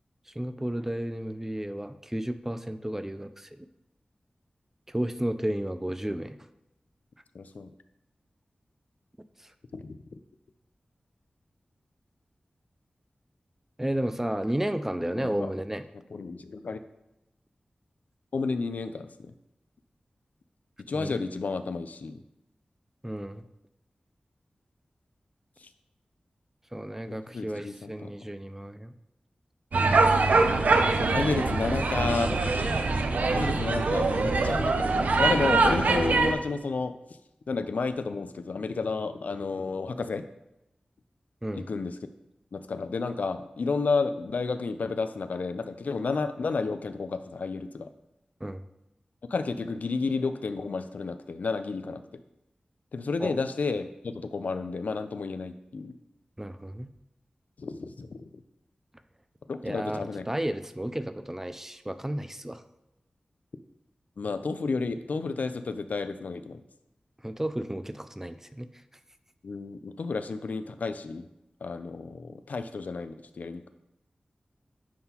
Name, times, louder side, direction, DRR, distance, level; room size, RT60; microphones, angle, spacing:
voice 1, 0.4-3.7 4.9-6.4 13.8-15.8 20.9-21.1 23.0-23.4 26.7-28.9 30.9-31.3 41.4-41.7 48.4-48.6 53.2-53.3 56.4-56.9 59.6-62.6 67.2-68.7, right 1 dB, 15° right, 11 dB, 0.4 m, -32 dB
voice 2, 7.3-7.7 9.7-10.0 15.2-15.5 16.1-16.8 18.3-19.3 20.9-22.2 25.6-25.7 27.1-28.1 31.1-32.8 33.3-36.9 37.5-40.2 41.5-42.0 42.5-47.9 49.3-52.0 52.9-55.9 57.6-58.3 59.5-60.2 64.2-66.6 69.4-71.3 71.6-73.7, left 4 dB, 75° left, 10 dB, 0.4 m, -31 dB
sound 1, 29.7-36.3, right 3 dB, 80° right, 0.5 m, -23 dB
9.4 x 3.8 x 2.9 m, 0.89 s
cardioid pair, 50°, 3 cm